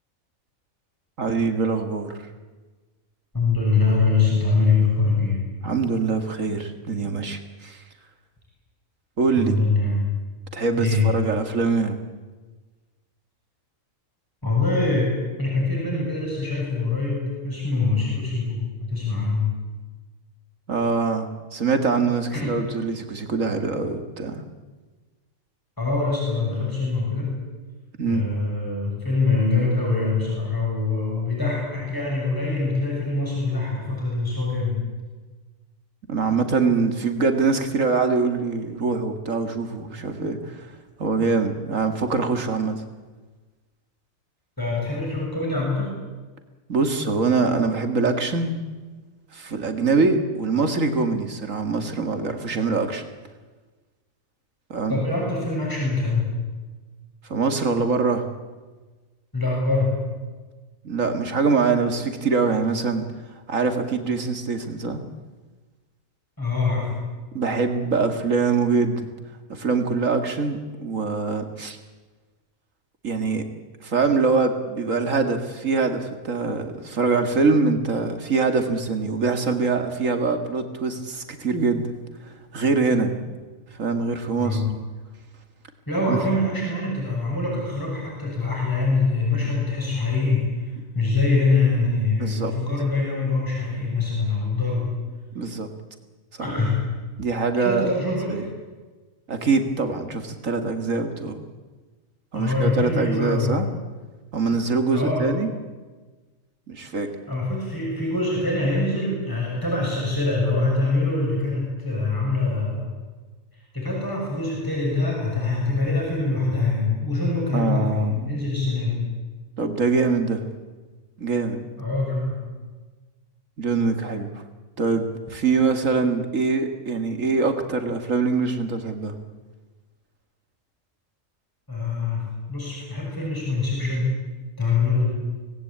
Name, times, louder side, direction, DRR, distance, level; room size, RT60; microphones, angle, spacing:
voice 1, 1.2-2.1 5.6-7.8 9.2-9.5 10.5-12.0 20.7-24.4 28.0-28.2 36.1-40.7 41.0-42.8 46.7-48.6 49.3-53.0 54.7-55.0 57.3-58.2 60.8-63.1 63.5-65.0 67.3-69.1 69.5-71.8 73.0-73.4 73.8-82.0 82.3-83.2 83.7-84.6 86.1-86.2 92.2-92.5 95.3-95.7 96.4-96.5 97.2-97.9 99.3-101.4 102.3-103.7 104.3-105.5 106.7-107.1 117.5-118.3 119.6-120.4 121.2-121.7 123.6-124.3 124.8-129.2, right 4 dB, 65° right, 6 dB, 2.5 m, -23 dB
voice 2, 3.3-5.4 9.4-10.0 10.8-11.1 14.4-19.5 22.3-22.6 25.8-27.3 28.1-34.8 44.6-45.9 54.9-56.2 59.3-59.9 66.4-66.9 84.4-84.6 85.9-90.7 90.9-94.9 96.4-96.8 97.6-98.4 102.3-103.6 104.9-105.3 106.9-107.0 107.3-112.9 113.5-119.0 121.8-122.5 131.7-132.2 132.5-134.2 134.6-135.1, left 3 dB, 15° left, -3 dB, 7.1 m, -24 dB
26.0 x 19.5 x 8.8 m, 1.3 s
omnidirectional pair, 1.5 m